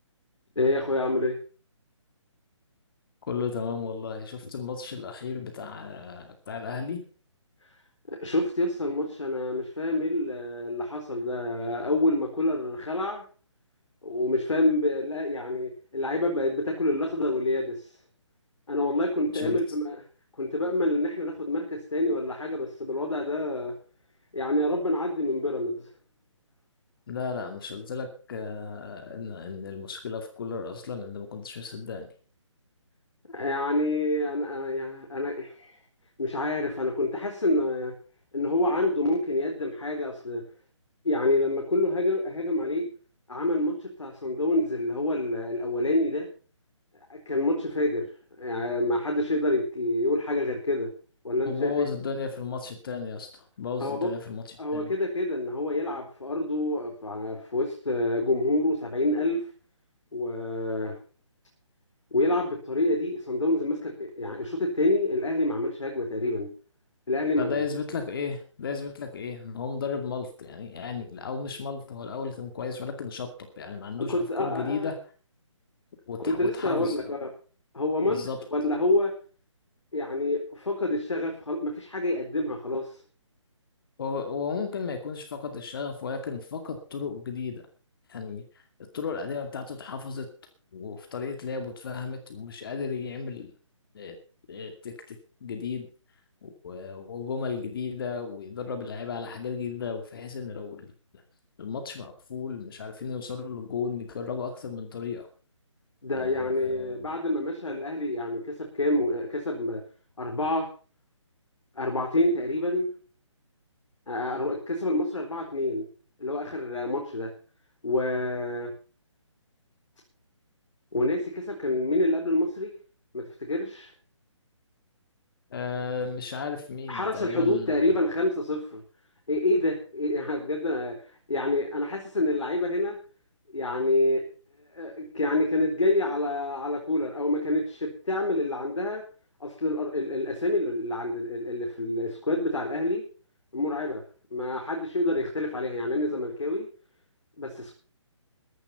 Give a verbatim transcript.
ايه يا اخويا عامل ايه؟ كله تمام والله. شفت الماتش الأخير بتاع بتاع الأهلي. شفت يسطا الماتش، انا مش فاهم ايه ال- اللي حصل ده. اول ما كولر خلع ومش فاهم ب- لا يعني اللعيبه بقت بتاكل الاخضر واليابس. انا والله كنت امل في شفت م... كنت بامل ان احنا ناخد مركز تاني ولا حاجه، بس بالوضع ده يعني يا رب نعدي من بيراميدز. لا لا، مش قلت لك آه، إن إن المشكلة في كولر أصلا، إن ما كنتش مصدقني. يعني انا انا يعني انا مش عارف، انا كنت حاسس ان ان هو عنده ممكن يقدم حاجه. اصل يعني لما كله هاجم هاجم عليه، عمل ماتش بتاع صن داونز اللي هو ال- الاولاني ده، كان ماتش فاجر. يعني ما حدش يقدر يك- يقول حاجه غير كده. ولا انت شايف وبوظ ايه؟ الدنيا في الماتش التاني يا اسطى، بوظ هو الدنيا في بق الماتش هو التاني. كده كده ان هو يلعب في ارضه، في في وسط جمهوره سبعين الف، و... ويلعب بالطريقه دي. صن داونز ماسكه يعني الشوط الثاني، الاهلي ما عملش هجمه تقريبا. الاهلي فده ما... يثبت لك إيه؟ ده يثبت لك إيه؟ إن هو مدرب ملط يعني يعني أو مش ملط، هو الأول كان كويس ولكن شطب، يعني ما عندوش كنت أفكار جديدة وتح... كنت لسه هقول وتحرز. لك آه، هو ملط ولا بالظبط. هو يعني فقد الشغف؟ خلاص مفيش حاجه يقدمها خلاص. هو هو ممكن ما يكونش فقد الشغف، ولكن فقد طرق جديدة. يعني الطرق القديمة بتاعته اتحفظت وفي طريقة لعبه اتفهمت، ومش قادر يعمل آه، آه، تكتيك جديد و- وجمل جديدة ويدرب اللعيبة على حاجات جديدة، وفي إن لو الماتش مقفول مش عارفين يوصلوا للجول يجربوا أكتر من طريقة. ده يعني آه، بعد ما مشى الاهلي يعني كسب كام؟ كسب اربعه، اربعتين تقريبا. آه، كسب المصري اربعه اتنين اللي هو اخر ماتش ده. و... وناسي كسب كان مين اللي قبل المصري؟ ما تفتكرش؟ آه، مش عارف مين حرس الحدود تقريبا. تقريبا خمسه صفر. ايه ايه ده؟ ايه يعني بجد؟ آه، يعني انا حاسس ان اللعيبه هنا يعني آه، يعني كانت جايه على على كولر، او ما كانتش بتعمل اللي عندها. اصل الأر- ال- الاسامي اللي عند اللي في السكواد بتاع الاهلي مرعبه، ما حدش يقدر يختلف عليها. يعني انا زملكاوي بس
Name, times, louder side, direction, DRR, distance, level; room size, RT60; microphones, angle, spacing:
voice 1, 0.6-1.4 8.1-13.2 14.0-17.8 18.7-20.0 20.4-23.7 24.3-25.9 33.3-35.7 36.2-37.9 38.3-40.4 41.0-42.8 43.3-46.3 47.1-48.1 48.4-50.9 51.2-51.9 53.8-54.1 54.6-59.4 60.1-61.0 62.1-66.5 67.1-67.7 74.1-74.9 76.3-77.3 77.7-79.1 79.9-82.9 106.0-109.8 110.2-110.7 111.8-112.9 114.1-115.9 116.2-117.3 117.8-118.7 120.9-122.7 123.1-123.9 126.9-128.8 129.3-130.9 131.3-133.0 133.5-134.2 134.7-139.0 139.4-143.0 143.5-144.0 144.3-146.7 147.4-147.7, left 1 dB, 80° left, 1 dB, 4.1 m, -27 dB
voice 2, 3.3-7.0 19.3-19.6 27.1-32.1 51.4-54.9 67.4-73.3 73.6-75.0 76.1-77.1 78.0-78.4 84.0-87.6 88.1-88.4 88.9-90.3 90.7-93.5 93.9-94.2 94.5-95.9 96.4-100.9 101.6-105.3 106.1-107.1 125.5-128.0, left 5 dB, 45° left, 5 dB, 2.4 m, -34 dB
14.5 x 11.0 x 5.7 m, 0.39 s
figure-of-eight pair, 150°, 16 cm